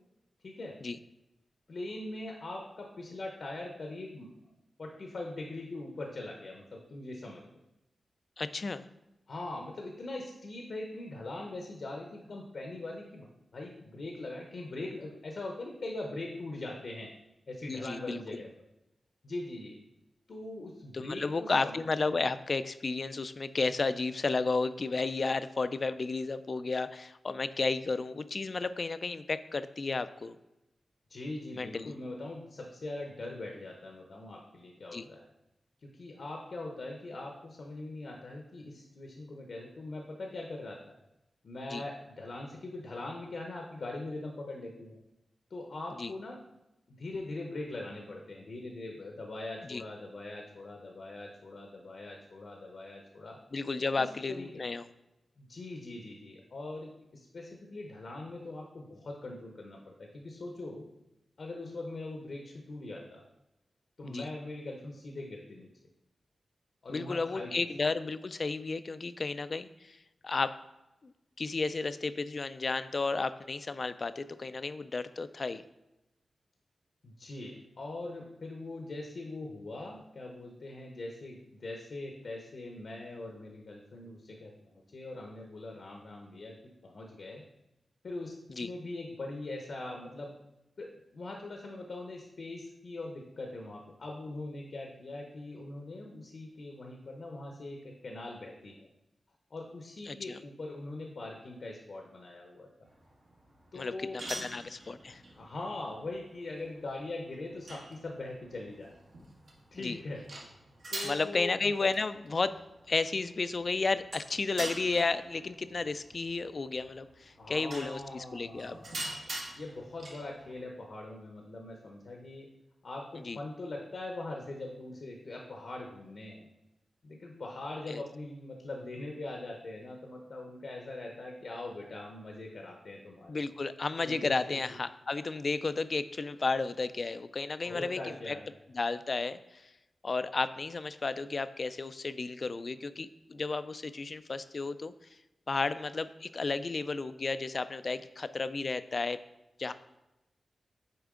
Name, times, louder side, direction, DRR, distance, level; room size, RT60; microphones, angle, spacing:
voice 1, 0.4-0.8 1.7-4.3 4.8-7.6 9.3-17.1 17.5-18.5 19.2-19.8 20.3-21.7 31.1-35.3 35.8-41.0 41.4-45.0 45.5-46.4 46.9-53.4 53.8-54.5 55.4-60.8 61.4-63.2 64.0-65.7 66.8-67.6 77.0-87.4 88.0-90.3 90.8-98.9 99.5-102.9 103.7-104.5 105.3-109.0 109.7-110.2 110.9-111.7 117.4-119.2 119.5-122.5 122.8-126.5 127.0-133.4 134.0-134.6 137.6-138.5, left 2 dB, 65° left, 1 dB, 0.8 m, -42 dB
voice 2, 8.4-8.8 17.7-18.2 20.9-30.4 31.6-31.9 34.9-35.1 41.7-41.8 46.0-46.1 49.7-49.8 53.5-54.8 64.0-64.3 66.9-70.0 70.2-70.5 71.4-75.6 88.6-88.7 100.1-100.4 103.7-105.2 109.8-110.0 111.0-112.6 112.9-118.7 123.3-123.4 127.9-128.0 133.3-138.0 138.3-138.4 138.7-139.6 140.0-144.9 145.5-149.2 149.6-149.7, left 3 dB, 50° left, 13 dB, 0.3 m, -33 dB
sound 1, 102.8-120.6, right 2 dB, 75° right, 1.5 m, -45 dB
6.8 x 4.4 x 3.7 m, 0.94 s
wide cardioid pair, 80°, 0 cm